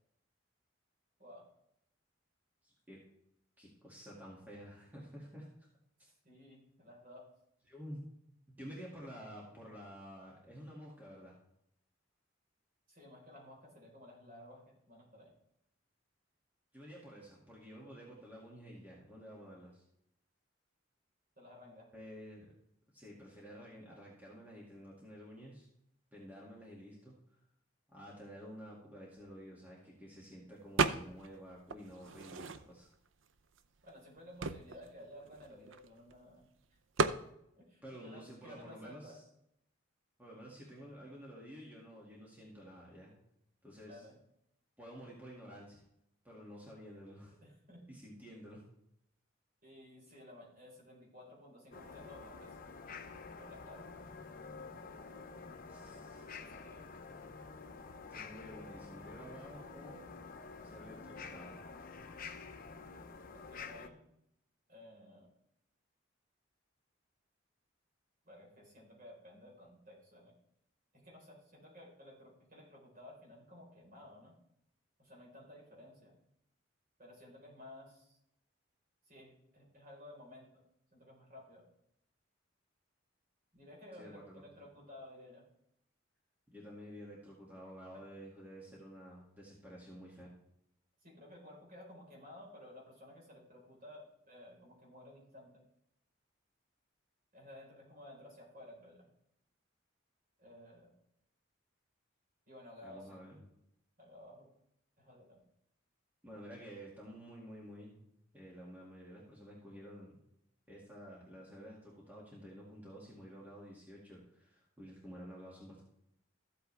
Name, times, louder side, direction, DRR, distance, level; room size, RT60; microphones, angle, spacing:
voice 1, 2.6-3.0 3.6-5.5 6.0-6.1 7.7-8.0 8.6-11.4 16.7-19.8 21.9-22.5 22.9-25.7 26.1-27.1 27.9-32.9 37.8-39.2 40.2-43.1 43.6-44.1 44.8-45.8 46.2-47.3 47.9-48.6 55.6-56.3 58.1-60.1 60.6-61.6 84.0-84.7 86.5-90.3 102.8-103.5 106.2-108.0 108.3-110.1 110.7-115.8, equal, 10° right, -5 dB, 2.2 m, -51 dB
voice 2, 6.2-7.3 12.9-15.3 21.4-21.9 33.8-36.5 37.6-39.2 43.9-44.2 47.4-47.9 49.6-52.6 53.4-53.9 56.4-56.8 63.3-64.0 64.7-65.3 68.2-70.3 70.9-74.3 75.0-76.1 77.0-78.2 79.1-80.6 80.9-81.6 83.5-85.5 87.9-88.0 91.0-95.6 97.3-99.1 100.4-100.9 102.5-103.2 104.0-104.5 105.0-105.4, left 1 dB, 45° right, -1 dB, 4.3 m, -55 dB
sound 1, 30.8-31.4 31.7-32.9 33.6-33.7 33.9-36.1 37.0-37.3, right 4 dB, 75° right, 0.6 m, -34 dB
sound 2, 51.7-63.9, left 4 dB, 50° left, 0.8 m, -49 dB
14.0 x 8.2 x 3.4 m, 0.77 s
head